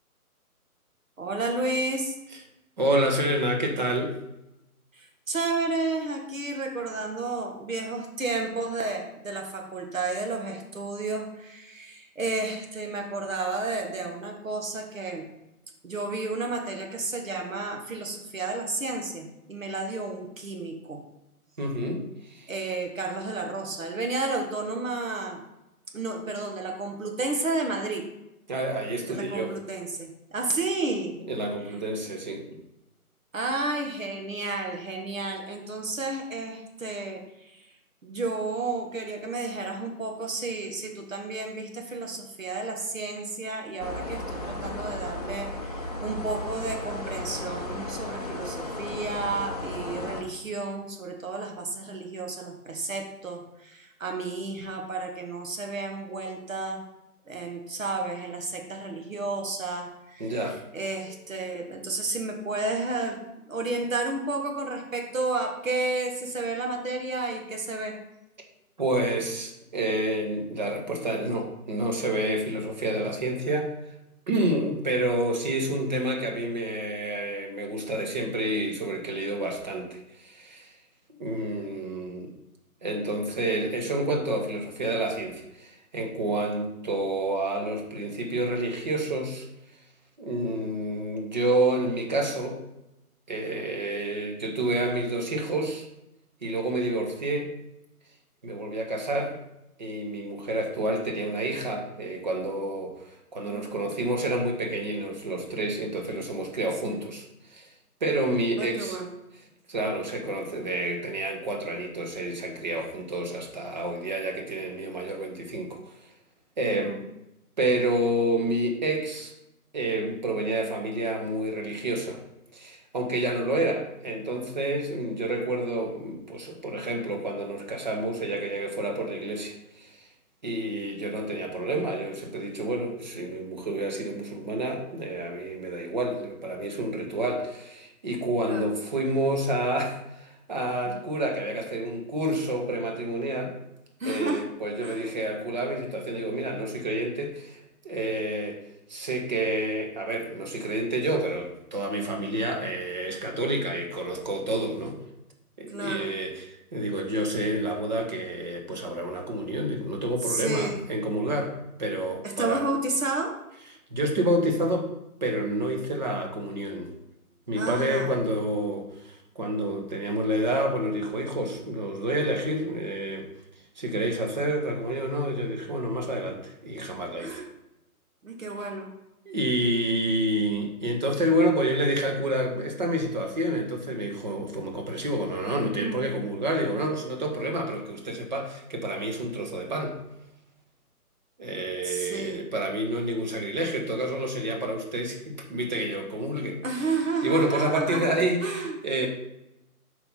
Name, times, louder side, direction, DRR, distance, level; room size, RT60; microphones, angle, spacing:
voice 1, 1.2-2.1 4.9-15.2 15.8-21.0 22.5-25.4 25.9-28.0 29.1-31.2 31.6-31.7 33.3-37.6 38.0-56.8 57.3-60.4 60.7-63.2 63.5-67.9 103.5-103.8 106.8-107.0 108.6-109.1 116.7-117.0 138.4-138.7 144.0-144.4 144.8-145.0 155.7-156.1 160.2-160.8 162.2-163.3 167.5-168.1 177.2-177.4 178.2-178.9 185.6-186.1 191.8-192.4 196.6-198.8, right 3 dB, 60° right, 2 dB, 1.5 m, -31 dB
voice 2, 2.8-4.2 21.6-22.0 22.3-22.5 28.5-29.5 31.2-32.6 60.2-60.6 68.8-73.7 74.3-80.7 81.1-82.3 82.8-89.5 90.2-92.6 93.3-95.9 96.4-97.5 98.4-99.4 99.8-107.7 108.0-109.0 109.7-115.8 116.6-117.0 117.6-119.3 119.7-122.2 122.5-130.1 130.4-143.6 144.0-147.6 147.8-148.6 148.9-155.0 155.6-162.6 163.9-164.9 165.2-166.9 167.5-173.3 173.8-177.4 179.3-190.0 191.4-196.6 197.2-199.1, right 1 dB, 30° right, 2 dB, 1.0 m, -29 dB
sound 1, 43.8-50.2, left 2 dB, 25° left, 0.7 m, -34 dB
7.7 x 4.7 x 4.1 m, 0.90 s
figure-of-eight pair, 150°, 45 cm